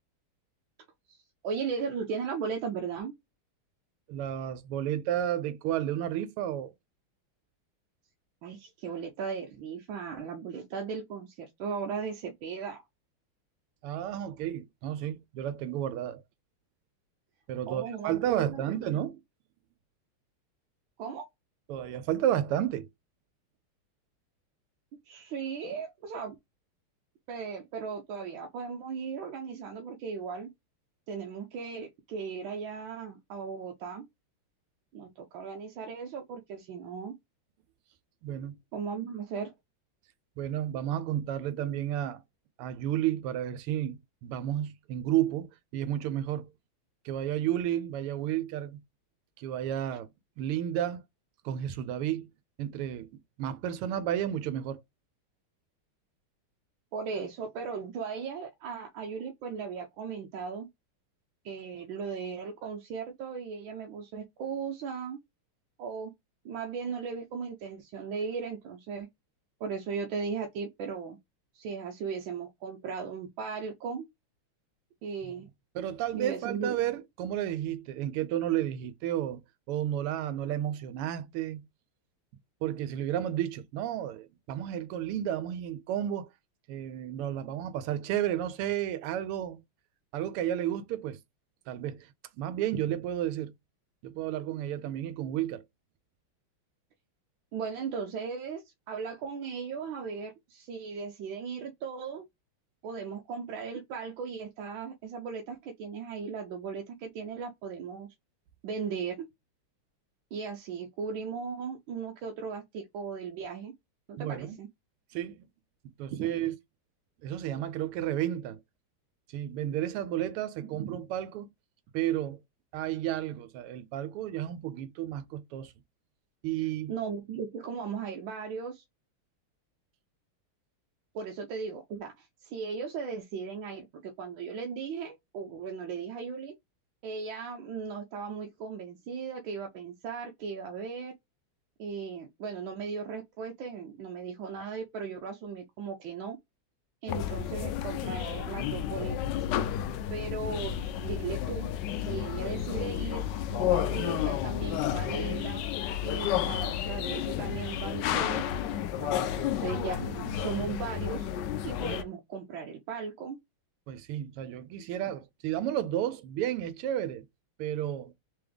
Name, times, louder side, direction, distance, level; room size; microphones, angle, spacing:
voice 1, 1.1-3.1 8.4-12.8 17.7-19.0 21.0-21.3 25.1-26.4 27.3-30.5 31.1-34.1 34.9-37.1 38.7-39.5 56.9-60.7 61.4-65.2 65.8-66.1 66.4-69.1 69.6-71.2 71.5-74.1 75.0-75.5 76.1-76.8 97.5-102.2 102.8-108.1 108.6-109.3 110.3-113.7 114.1-114.7 116.1-116.3 120.8-120.9 126.6-128.8 131.1-136.5 137.0-141.1 141.8-146.4 147.0-149.3 150.1-151.7 151.9-155.6 156.0-158.4 159.0-161.3 161.6-163.4, right 6 dB, 70° right, 1.4 m, -37 dB
voice 2, 4.1-6.7 13.8-16.2 17.5-19.2 21.7-22.9 38.2-38.6 40.4-42.2 42.6-46.5 47.0-48.8 49.4-50.1 50.4-51.0 51.4-52.3 52.6-53.1 53.4-54.8 75.7-79.4 79.7-81.6 82.6-86.3 86.7-89.6 90.1-91.2 91.7-92.1 92.4-93.5 94.0-95.6 114.2-114.6 115.1-115.5 116.0-116.5 117.2-118.6 119.3-121.5 121.9-122.4 122.7-125.7 126.4-126.9 159.2-159.5 163.9-167.2 167.6-168.1, right 11 dB, 90° right, 1.6 m, -32 dB
sound 1, 147.1-162.0, left 10 dB, 80° left, 1.0 m, -31 dB
3.8 x 3.5 x 3.4 m
omnidirectional pair, 2.4 m